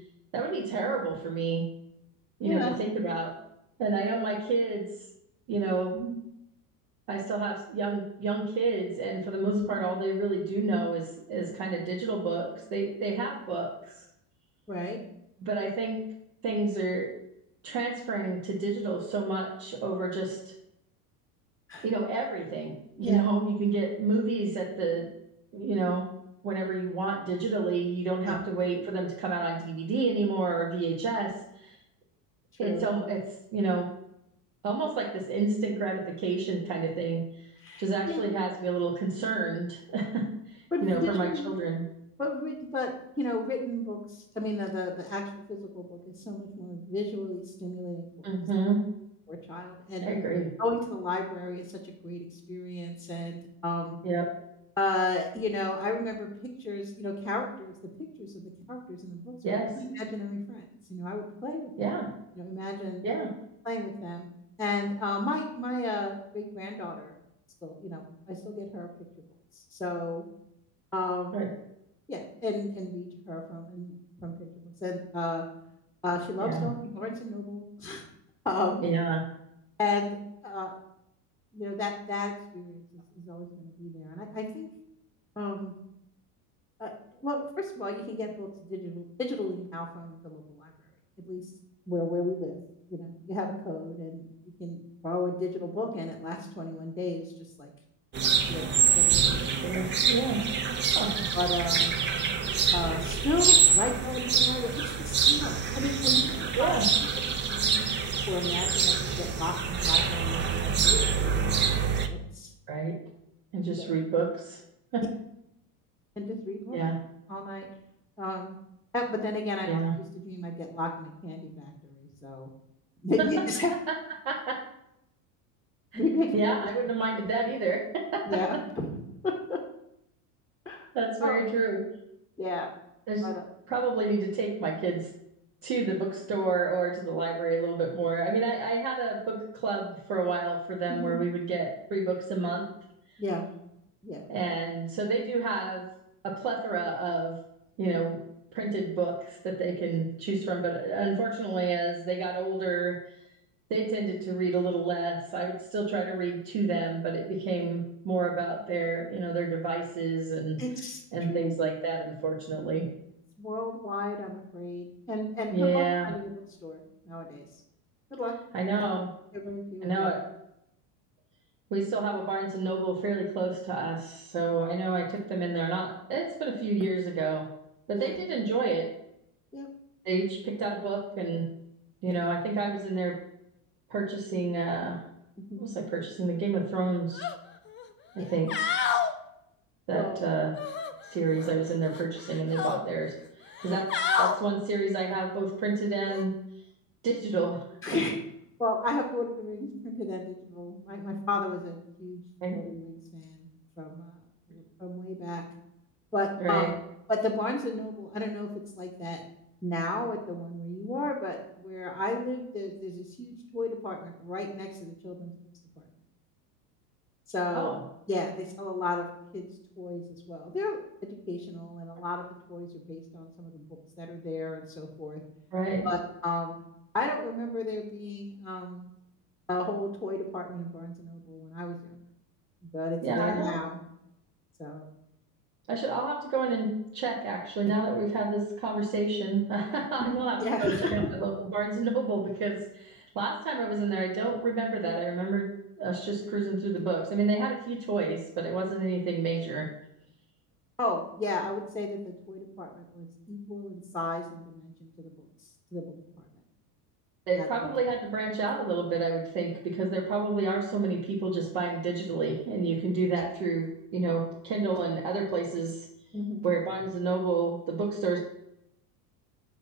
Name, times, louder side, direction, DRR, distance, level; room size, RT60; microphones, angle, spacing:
voice 1, 0.3-1.7 2.4-3.3 3.8-4.9 5.5-5.9 7.1-13.9 15.4-16.0 16.4-17.1 17.6-20.5 21.8-25.1 25.5-26.1 26.4-31.7 32.6-33.2 33.5-33.9 34.6-37.2 37.8-41.9 48.2-48.8 50.0-50.5 54.0-54.3 59.4-59.7 61.8-62.1 63.0-63.3 71.3-71.5 76.4-76.7 78.8-79.2 99.5-100.5 100.9-101.2 106.6-106.9 112.7-113.0 113.5-114.6 114.9-115.0 116.7-117.0 119.7-119.9 123.2-123.3 123.9-124.0 124.2-124.6 126.3-128.2 130.9-131.8 133.1-133.3 133.7-135.1 135.6-142.7 144.3-145.8 146.2-147.4 147.8-148.2 148.5-153.0 153.7-160.6 161.1-162.9 165.5-166.1 168.5-169.1 169.8-170.2 171.7-177.5 177.9-178.9 180.0-181.5 182.0-183.2 183.9-185.0 185.6-187.3 188.1-188.7 189.9-190.6 191.1-193.1 193.6-193.9 194.2-196.3 197.0-197.6 202.4-202.5 206.4-206.7 217.5-217.8 225.5-225.9 233.0-233.6 235.7-245.5 245.8-249.7 257.3-265.9 266.4-268.2, right 4 dB, 60° right, -3 dB, 1.5 m, -29 dB
voice 2, 2.4-2.8 5.9-6.2 9.5-9.7 14.7-15.0 21.7-21.8 23.0-23.3 28.2-28.5 32.6-32.9 37.6-38.3 40.7-41.6 42.2-42.9 43.2-48.3 49.3-50.1 50.6-54.0 54.8-56.3 56.6-57.7 58.2-62.0 62.4-63.0 63.6-64.3 64.6-67.2 67.6-68.9 69.5-70.2 70.9-71.4 72.1-73.9 74.2-74.5 74.8-75.5 76.0-78.0 78.4-78.8 79.8-80.2 80.4-80.7 81.5-84.7 85.4-85.7 86.8-86.9 87.2-90.7 91.3-91.5 91.9-92.6 92.9-94.2 94.6-97.3 97.6-97.7 98.5-99.5 101.2-102.0 102.7-106.8 107.2-107.9 108.3-110.9 111.2-112.5 113.8-113.9 116.2-116.8 117.3-117.7 118.2-118.5 118.9-119.8 120.1-122.5 123.0-123.7 125.9-126.7 128.2-129.0 129.2-129.6 130.6-130.9 131.2-131.4 132.4-132.7 133.2-133.5 140.9-141.2 143.2-143.4 144.0-144.3 160.6-161.0 161.3-161.7 163.4-166.3 166.6-167.5 168.1-168.3 169.3-170.1 177.9-178.2 179.5-179.7 185.4-185.7 188.2-188.3 189.9-190.2 193.7-193.8 197.8-198.2 198.6-202.2 202.5-203.5 203.8-204.2 204.5-205.4 206.1-206.7 207.1-208.5 208.7-209.2 209.6-215.3 215.8-215.9 217.3-217.7 218.1-219.1 219.3-219.5 219.8-223.6 224.0-225.2 225.7-226.5 226.9-228.8 229.5-231.9 232.6-233.8 234.6-234.9 240.0-241.1 250.8-255.2 255.7-256.3 257.4-257.7 263.2-263.3 266.1-266.5, left 2 dB, 5° left, 0 dB, 0.9 m, -33 dB
sound 1, 98.1-112.1, right 7 dB, 25° right, 0.5 m, -25 dB
sound 2, 187.1-187.3 187.7-187.8 188.3-189.1 190.5-191.5 191.9-192.8 193.5-194.4 196.1-196.2, left 7 dB, 25° left, 0.5 m, -29 dB
5.1 x 4.3 x 5.6 m, 0.77 s
supercardioid pair, 105°, 47 cm